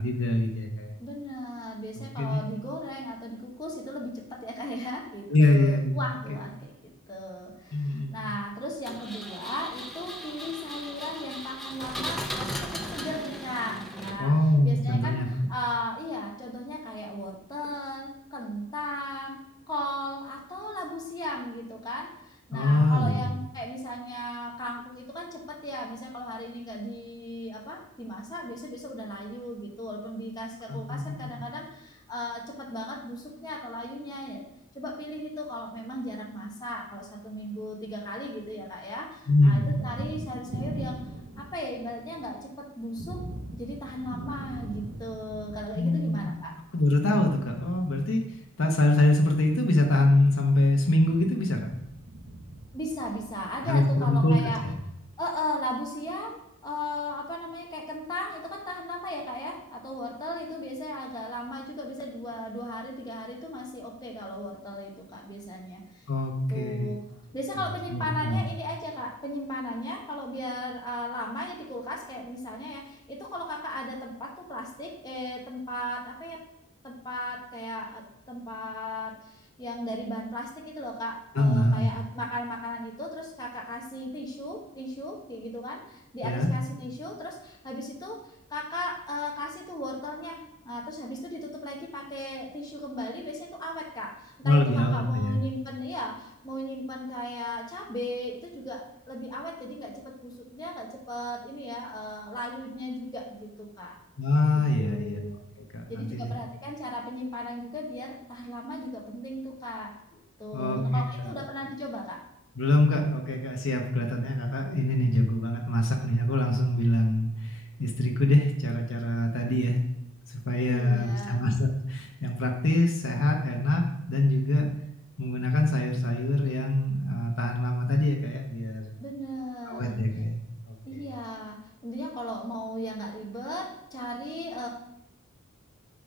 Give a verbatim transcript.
Beda gitu ya, Kak, ya. Bener, biasanya Oke kalau deh. digoreng atau dikukus itu lebih cepat ya, Kak, ya, gitu. Iya iya iya, oke. Kuah-kuah kayak gitu. Mhm mhm. Nah, terus yang kedua itu pilih sayuran yang tahan lama dan tetap segar nih, Kak. Nah, Oh, biasanya kan contohnya apa nih? eee, iya, contohnya kayak wortel, kentang, kol, atau labu siam gitu kan. Nah, Oh, kalau iya yang iya. kayak misalnya kangkung itu kan cepet ya, misalnya kalau hari ini nggak di apa, dimasak besok-besok udah layu gitu, walaupun dikasih ke kulkas kan Oh. kadang-kadang, eee, cepet banget busuknya atau layunya ya. Coba pilih itu kalau memang jarang masak, kalau satu minggu tiga kali gitu ya, Kak, ya. Nah, itu Mmm. cari sayur-sayur yang apa ya, ibaratnya nggak cepet busuk, jadi tahan lama gitu. Kalau kayak gitu Oh, gimana, Kak? aku baru tahu tuh, Kak. Oh, berarti ta sayur-sayur seperti itu bisa tahan sampai seminggu gitu bisa, Kak? Bisa bisa, ada Harus tuh dalam kalau kulkas kayak ya? heeh, labu siam, eee, apa namanya, kayak kentang itu kan tahan lama ya, Kak, ya, atau wortel itu biasanya agak lama juga bisa dua dua hari, tiga hari itu masih oke kalau wortel itu, Kak, biasanya, Oke, gitu. Biasanya kalau penyimpanannya ini aja, Kak, penyimpanannya kalau biar, eee, lama ya di kulkas kayak misalnya ya, itu kalau Kakak ada tempat tuh plastik, eh, tempat apa ya, tempat kayak et tempat yang dari bahan plastik itu loh, Kak, eee, kayak Heeh. makanan-makanan itu terus Kakak kasih tisu tisu kayak gitu kan, di atas Iya. kasih tisu, terus habis itu Kakak, eee, kasih tuh wortelnya, nah terus habis itu ditutup lagi pakai tisu kembali, biasanya itu awet, Kak. Entah Oh, itu lebih Kakak awet tuh mau ya? nyimpen iya, mau nyimpen kayak cabe, itu juga lebih awet, jadi nggak cepet busuknya, nggak cepet ini ya, eee, layunya juga gitu, Kak, Ah, gitu. iya iya, oke, Kak, Jadi nanti juga deh. perhatikan cara penyimpanan juga biar tahan lama juga penting tuh, Kak, gitu. Nah, Oke, kalau itu udah Kak. pernah dicoba, Kak? Belum, Kak. Oke, Kak, siap. Kelihatannya Kakak ini nih jago banget masak nih. Aku langsung bilang istriku deh cara-cara tadi ya, supaya bisa Iya. masak yang praktis, sehat, enak, dan juga menggunakan sayur-sayur yang, eee, tahan lama tadi ya, Kak, ya, biar awet Bener. ya, Kak, ya. Oke. Iya, intinya kalau mau yang nggak ribet cari, eee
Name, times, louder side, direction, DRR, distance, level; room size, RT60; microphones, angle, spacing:
voice 1, 0.0-0.9 2.0-2.4 5.3-6.0 7.7-8.2 14.2-15.3 22.5-23.3 30.7-31.1 39.3-39.7 45.7-46.2 46.7-48.2 48.6-51.7 53.6-54.4 54.6-54.7 66.1-66.9 67.9-68.4 81.3-81.9 86.2-86.5 94.4-95.4 104.2-105.2 105.7-106.3 110.5-111.3 112.6-119.8 120.3-123.8 124.1-124.7 125.2-129.0 129.7-130.4 130.7-131.0, left 1 dB, 65° left, 2 dB, 0.8 m, -24 dB
voice 2, 1.0-14.3 14.6-19.4 19.7-34.4 34.7-41.0 41.4-46.5 52.7-54.6 55.2-66.0 66.5-67.0 67.3-76.4 76.8-99.9 100.2-103.9 104.8-105.3 105.9-112.2 120.7-121.4 129.0-130.0 130.8-134.7, left 1 dB, 20° left, -2 dB, 1.0 m, -36 dB
Engine, 8.8-14.5, equal, ahead, 0.4 m, -37 dB
Thunder, 37.3-38.5 38.8-54.0, right 1 dB, 65° right, 0.7 m, -42 dB
6.5 x 3.7 x 5.2 m, 0.80 s
head